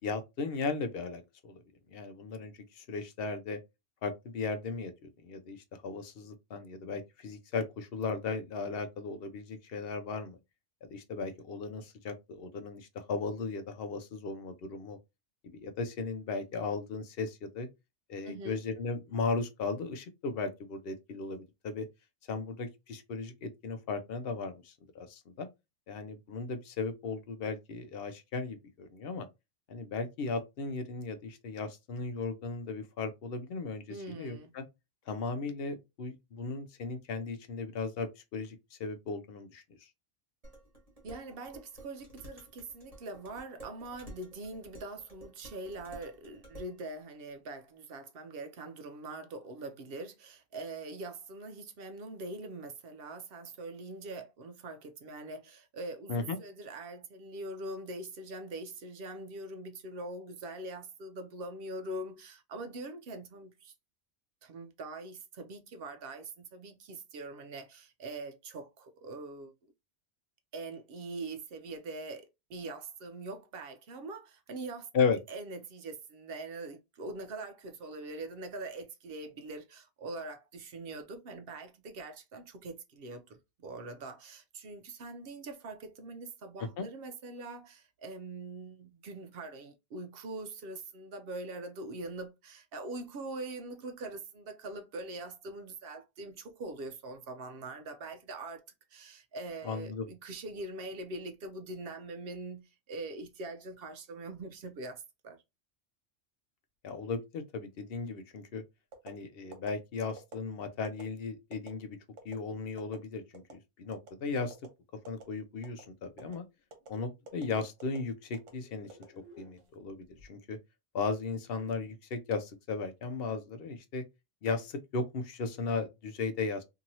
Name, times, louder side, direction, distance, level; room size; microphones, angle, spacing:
voice 1, 0.0-1.6 1.9-3.6 4.0-10.4 10.8-15.0 15.4-17.7 18.1-21.9 22.3-25.5 25.9-29.3 29.7-34.6 35.1-39.9 56.1-56.4 74.9-75.2 86.6-86.9 99.6-100.1 106.8-108.6 109.0-112.0 112.2-114.6 115.1-116.5 116.9-118.9 119.4-120.6 120.9-124.0 124.4-126.6, left 4 dB, 60° left, 0.7 m, -36 dB
voice 2, 18.2-18.6 33.9-34.5 41.0-63.7 64.4-69.5 70.5-74.9 75.3-98.6 98.9-105.4, right 2 dB, 60° right, 0.7 m, -43 dB
Dishes pots and pans, 40.4-46.8, right 1 dB, 30° right, 1.3 m, -52 dB
sound 1, 108.9-109.1 109.5-109.7 110.2-110.4 110.8-111.0 111.5-111.7 112.2-112.4 112.8-113.0 113.3-113.6 113.9-114.1 114.5-114.7 115.0-115.3 115.6-115.8 116.2-116.4 116.7-116.9 117.3-117.4 117.8-118.0 118.3-118.5 118.9-119.5 120.0-120.3, right 2 dB, 80° right, 1.2 m, -48 dB
sound 2, 116.6-119.7, left 2 dB, 85° left, 1.3 m, -59 dB
2.9 x 2.7 x 2.6 m
omnidirectional pair, 1.3 m